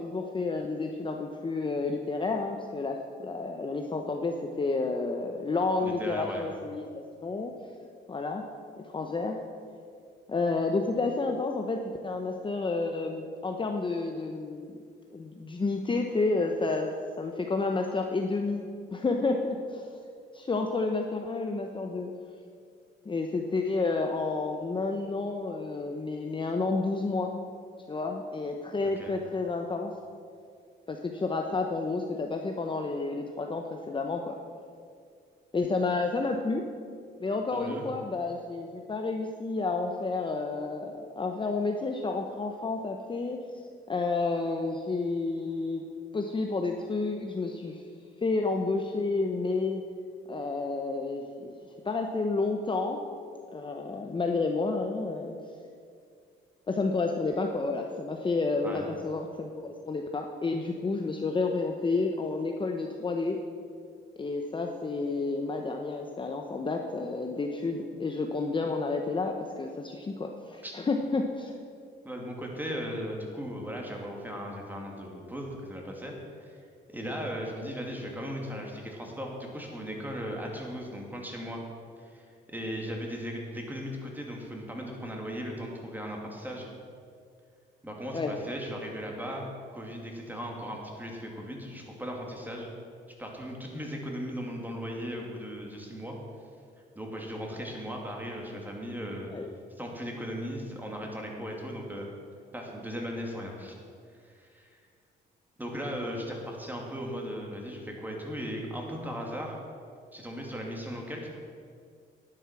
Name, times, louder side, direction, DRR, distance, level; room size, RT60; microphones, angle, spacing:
voice 1, 0.0-7.5 8.1-8.4 8.9-9.4 10.3-14.8 15.1-16.9 17.2-18.6 18.9-20.0 20.3-22.1 23.1-27.3 27.9-29.9 30.9-34.3 35.5-36.6 37.2-43.4 43.9-45.8 46.1-47.8 48.2-49.8 50.3-51.6 51.8-53.0 53.5-55.4 56.7-63.4 64.2-71.5 88.1-88.3 99.3-99.5, left 3 dB, 25° left, 3 dB, 0.8 m, -30 dB
voice 2, 5.8-6.5 28.8-29.2 37.5-37.8 58.6-58.9 70.6-70.7 72.0-76.1 76.4-76.6 76.9-81.6 82.0-86.7 87.8-89.4 89.7-92.7 93.2-96.2 96.9-99.3 99.8-102.1 102.5-103.8 104.2-104.8 105.6-109.5 110.1-111.4, equal, 10° right, -1 dB, 2.6 m, -37 dB
11.5 x 9.1 x 6.1 m, 2.3 s
cardioid pair, 90°, 20 cm